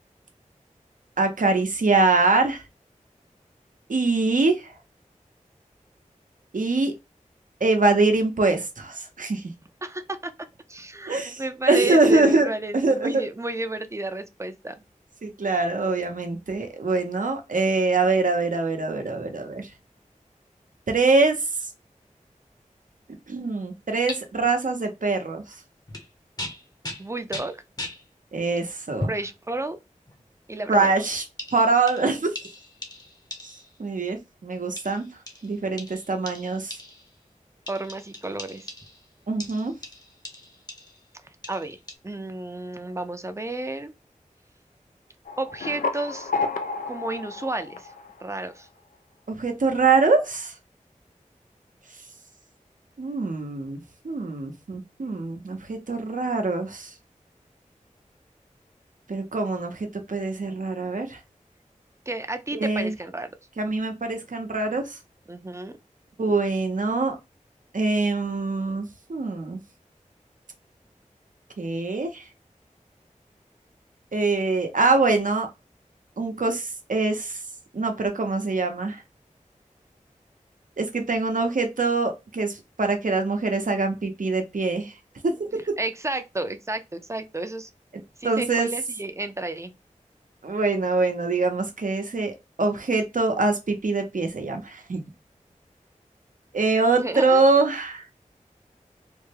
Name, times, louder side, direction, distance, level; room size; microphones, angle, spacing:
voice 1, 1.2-2.6 3.9-4.7 6.5-6.9 7.6-9.5 11.1-11.4 11.7-13.2 15.2-19.7 20.9-21.5 23.3-25.6 28.3-29.1 30.7-31.2 31.5-32.3 33.4-33.5 33.8-35.1 35.4-36.8 39.3-39.7 49.3-50.5 53.0-56.9 59.1-61.2 62.5-62.9 63.6-65.0 66.2-67.2 67.7-69.6 71.6-72.2 74.1-75.5 76.2-77.4 77.7-79.0 80.8-84.9 85.2-85.6 88.2-88.7 90.4-95.0 96.5-98.0, right 3 dB, 75° right, 0.8 m, -24 dB
voice 2, 9.8-10.3 10.7-14.8 27.0-27.6 29.1-29.8 30.5-30.9 37.7-38.7 41.5-41.8 42.0-43.9 45.4-46.3 46.9-47.9 48.2-48.7 62.1-63.3 65.3-65.7 85.8-87.7 88.2-89.7 97.0-97.4, right 2 dB, 20° right, 0.5 m, -32 dB
sound 1, 24.1-24.2 25.9-26.1 26.4-28.0 29.0-29.3 30.1-30.2 31.4-33.8 34.8-37.1 37.7-39.1 39.4-41.0 41.4-41.9, left 1 dB, 30° left, 0.8 m, -38 dB
sound 2, 45.3-48.6, left 4 dB, 85° left, 0.4 m, -31 dB
3.3 x 2.2 x 3.3 m
wide cardioid pair, 50°, 14 cm